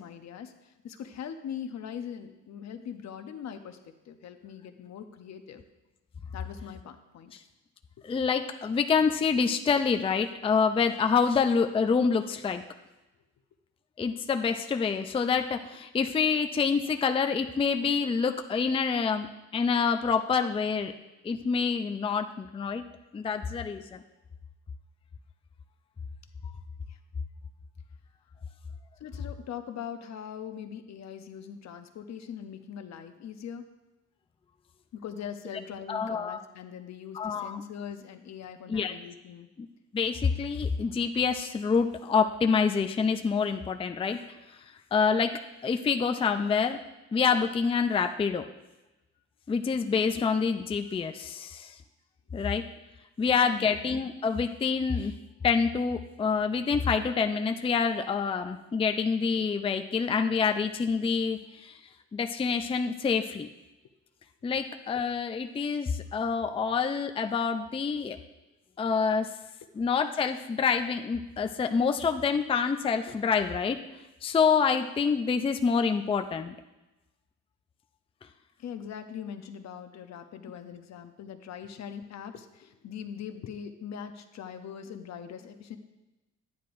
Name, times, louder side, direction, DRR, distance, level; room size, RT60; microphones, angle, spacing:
voice 1, 0.0-3.8 4.1-5.6 6.3-7.3 26.9-27.0 29.0-33.7 34.9-39.5 53.4-53.7 78.6-85.8, left 8 dB, 65° left, 8 dB, 0.8 m, -41 dB
voice 2, 8.0-12.6 14.0-19.3 19.5-20.9 21.2-22.8 23.1-24.0 35.9-36.4 37.1-37.6 38.7-38.9 39.6-39.7 39.9-44.4 44.9-45.3 45.6-46.8 47.1-48.4 49.5-51.8 52.3-52.6 53.2-55.1 55.4-61.8 62.1-63.5 64.4-68.2 68.8-69.3 69.8-73.8 74.2-76.5, left 5 dB, 20° left, 6 dB, 0.4 m, -27 dB
10.0 x 9.4 x 2.6 m, 1.0 s
cardioid pair, 90°, 30 cm